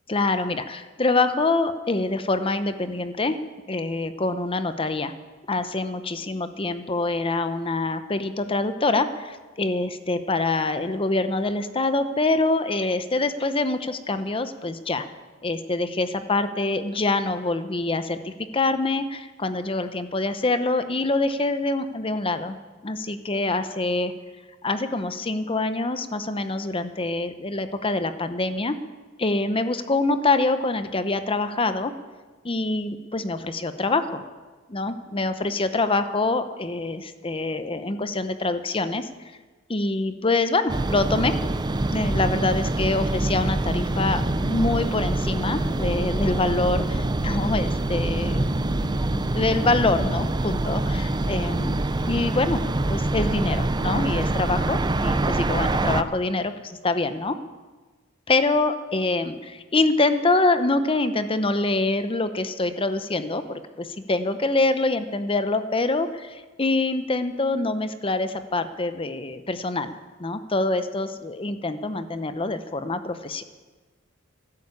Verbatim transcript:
Claro, mira, trabajo, eh, de forma independiente, eh, con una notaría. Hace muchísimo tiempo era una perito traductora, este, para el gobierno del estado, pero, este, después de muchos cambios, pues ya, este, dejé esa parte, ya no volví a certificarme cuando llegó el tiempo de hacerlo y lo dejé de un de un lado. Así que hace hace como cinco años, más o menos durante la época de la pandemia, eh, me buscó un notario con el que había trabajado y, pues, me ofreció trabajo, ¿no? Me ofreció trabajo, este, en cuestión de traducciones y, pues, bueno, lo tomé. Eh, la verdad es que ofrecía una tarifa muy por encima de del valor, ¿no? Este, del valor, ¿no? Justo. Em, y bueno, pues es dinero, ¿no? Y es trabajo, y pues digo, bueno, trabajo, dinero, pues está bien, ¿no? Pero, em, intento, no que intente no leer lo que estoy traduciendo, porque, pues, sí tengo que leerlo y entenderlo, pero intento no mezclar esa parte de personal, ¿no? Todo esto s intento mantenerlo de forma profesional.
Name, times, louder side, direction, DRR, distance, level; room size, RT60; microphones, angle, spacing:
voice 1, 0.1-3.4 3.7-5.1 5.5-15.1 15.4-22.6 22.8-24.1 24.6-28.8 29.2-31.9 32.4-34.2 34.7-39.1 39.7-41.3 41.9-52.6 52.9-57.4 58.3-69.9 70.2-73.4, left 2 dB, 25° left, 10 dB, 0.8 m, -25 dB
sound 1, 40.7-56.0, right 2 dB, 20° right, 0.5 m, -25 dB
13.0 x 11.5 x 8.4 m, 1.3 s
head